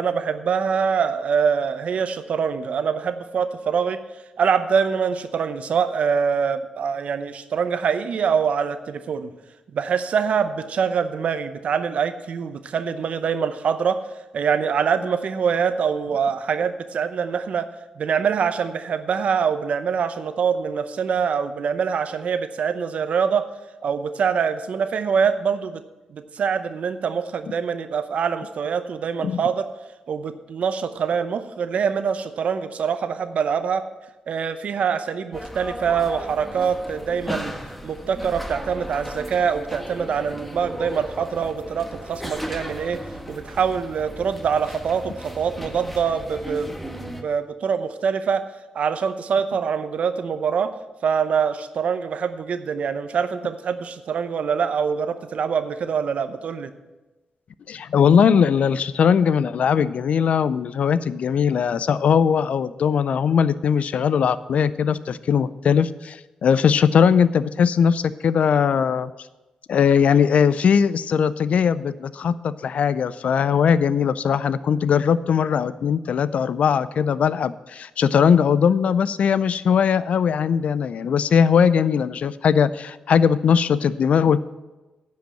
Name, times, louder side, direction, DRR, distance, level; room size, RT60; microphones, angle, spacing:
voice 1, 0.0-4.0 4.4-9.3 9.7-14.0 14.3-17.7 18.0-23.5 23.8-25.8 26.1-29.7 30.1-33.8 34.3-37.5 37.8-43.0 43.3-48.4 48.7-50.7 51.0-56.7, right 6 dB, 70° right, 10 dB, 0.7 m, -24 dB
sound 1, 35.3-47.2, equal, 5° left, 1.3 m, -35 dB
voice 2, 57.7-69.1 69.7-84.4, left 7 dB, 70° left, 16 dB, 0.4 m, -20 dB
10.0 x 5.4 x 7.7 m, 1.1 s
cardioid pair, 55°, 2 cm